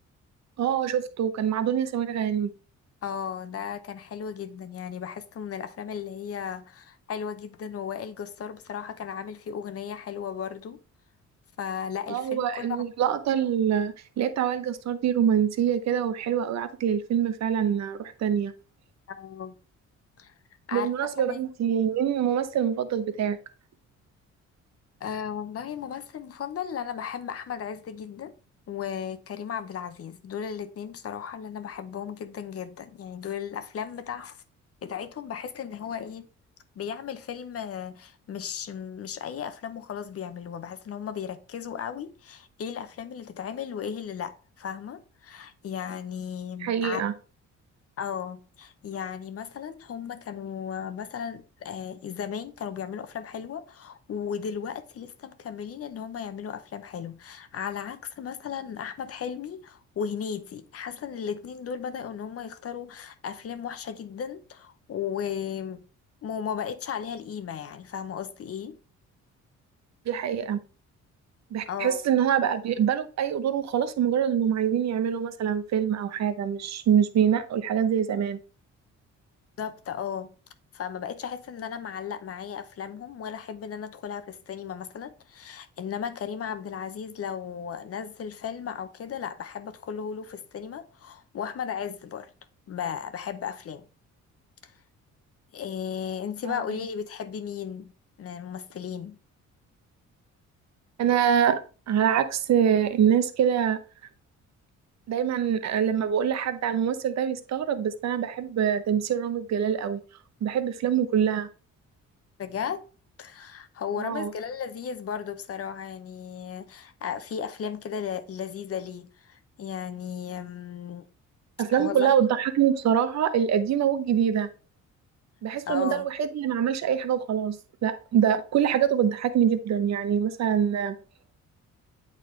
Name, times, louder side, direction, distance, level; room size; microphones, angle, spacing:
voice 1, 0.6-2.5 12.1-18.5 20.7-23.4 46.6-47.1 70.1-70.6 71.5-78.4 96.5-96.6 101.0-101.6 101.9-103.8 105.1-110.0 110.4-111.5 114.0-114.3 121.6-124.5 125.4-131.0, right 8 dB, 60° right, 0.8 m, -25 dB
voice 2, 3.0-10.8 11.6-12.7 19.1-19.5 20.2-20.3 20.7-21.4 25.0-28.3 28.7-34.4 34.8-36.3 36.8-47.0 48.0-65.8 66.2-68.8 71.7-72.0 79.6-80.3 80.7-92.3 92.7-93.8 94.6-94.7 95.5-97.9 98.2-99.2 112.4-112.8 113.2-121.0 121.7-122.1 125.7-126.1, left 8 dB, 50° left, 0.8 m, -35 dB
8.4 x 4.1 x 3.1 m
cardioid pair, 90°, 30 cm